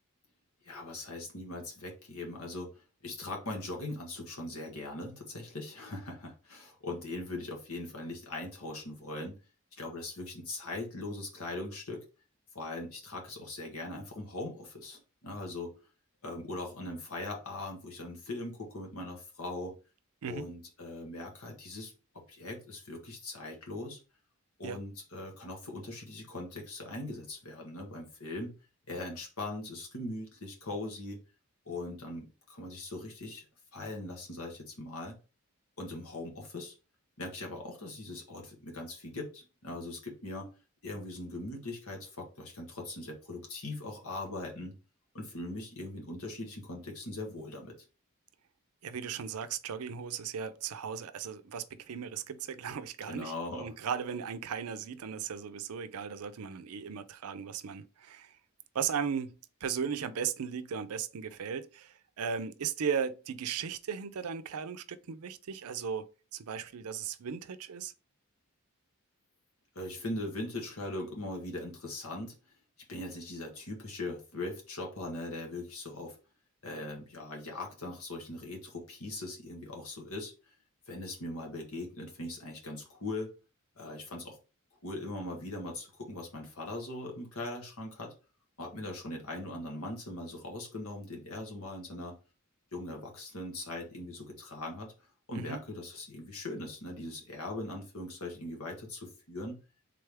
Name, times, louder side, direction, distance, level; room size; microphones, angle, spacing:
voice 1, 0.6-9.4 9.7-12.0 12.5-15.7 16.2-19.7 20.2-24.0 24.6-28.5 28.9-31.2 31.6-33.4 33.7-35.2 35.8-36.7 37.2-40.5 40.8-44.7 45.1-47.7 53.1-53.7 69.7-72.3 72.9-76.2 76.6-80.3 80.9-83.3 83.7-84.4 84.8-88.1 88.6-92.2 92.7-94.9 95.3-99.6, left 2 dB, 80° left, 1.5 m, -40 dB
voice 2, 48.8-58.4 58.7-67.9 95.3-95.6, right 7 dB, 90° right, 0.5 m, -37 dB
3.7 x 3.3 x 3.4 m
head